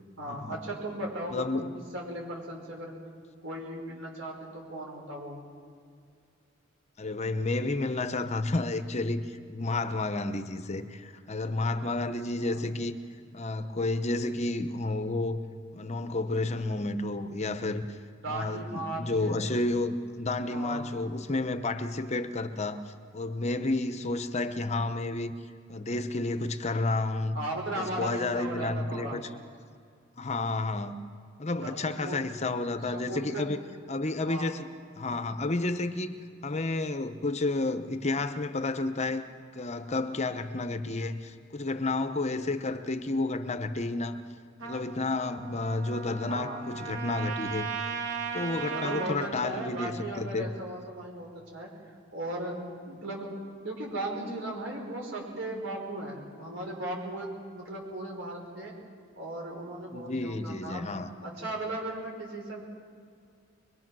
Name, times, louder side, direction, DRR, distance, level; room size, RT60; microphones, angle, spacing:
voice 1, 0.2-3.0 3.4-5.4 11.8-11.9 12.4-12.7 18.2-19.4 20.5-20.9 27.3-29.2 31.5-32.3 32.8-33.5 34.2-34.5 46.3-46.7 48.7-51.7 52.1-52.6 52.8-53.4 53.6-58.7 59.2-60.9 61.2-62.6, right 1 dB, 75° right, 0 dB, 5.2 m, -37 dB
voice 2, 1.3-1.7 7.0-13.0 13.3-15.4 15.7-18.0 18.3-22.8 23.1-25.3 25.7-27.3 27.7-29.3 30.2-31.0 31.4-33.6 33.9-34.7 35.0-36.2 36.4-44.2 44.6-47.7 48.3-50.5 59.9-61.1, left 2 dB, 35° left, 10 dB, 0.9 m, -31 dB
Trumpet, 44.6-49.1, right 6 dB, 90° right, 2.5 m, -37 dB
23.5 x 22.5 x 6.2 m, 2.3 s
head